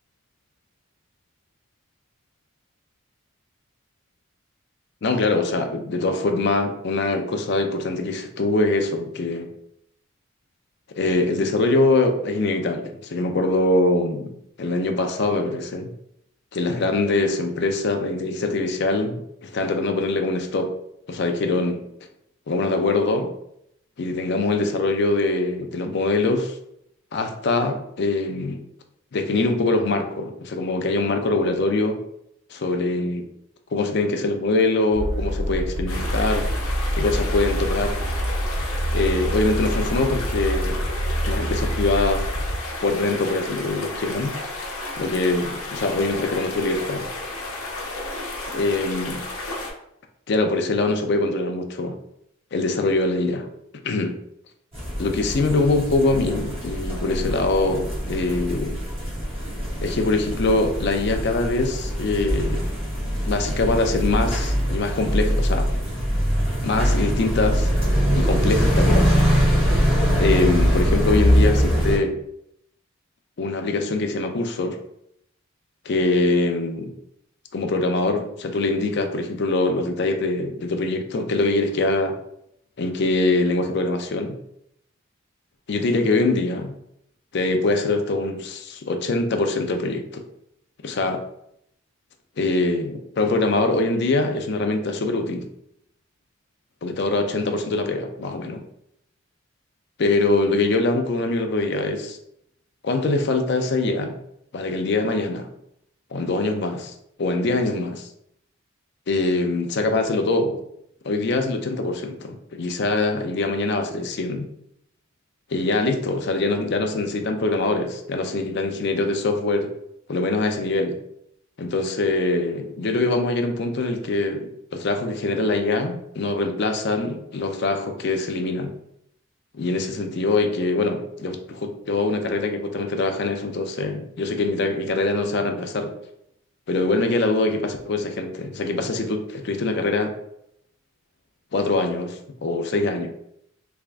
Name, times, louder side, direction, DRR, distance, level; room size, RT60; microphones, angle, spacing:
voice 1, 5.0-9.5 11.0-15.9 16.5-20.7 21.1-21.8 22.5-23.3 24.0-26.6 27.1-28.6 29.1-32.0 32.5-33.3 33.7-36.5 36.9-38.0 38.9-40.8 41.3-42.2 42.8-44.4 45.0-47.1 48.5-49.2 50.3-51.9 52.5-53.5 53.8-54.2 55.0-58.8 59.8-62.6 63.3-65.7 66.6-67.7 68.1-69.2 70.2-72.2 73.4-74.8 75.9-76.9 77.5-82.2 82.8-84.4 85.7-86.7 87.3-90.2 90.8-91.2 92.4-95.5 96.8-98.6 100.0-102.2 102.8-104.2 104.5-105.5 106.1-108.1 109.1-110.6 111.0-114.5 115.5-119.7 120.1-121.0 121.6-128.7 129.5-135.9 136.7-140.1 141.5-143.1, left 2 dB, 50° left, 5 dB, 0.4 m, -23 dB
sound 1, 34.9-42.6, equal, 70° right, 0.5 m, -26 dB
sound 2, 35.9-49.7, left 2 dB, 85° left, 0.9 m, -33 dB
sound 3, 54.7-72.0, equal, 25° right, 0.9 m, -22 dB
3.4 x 3.2 x 2.5 m, 0.75 s
head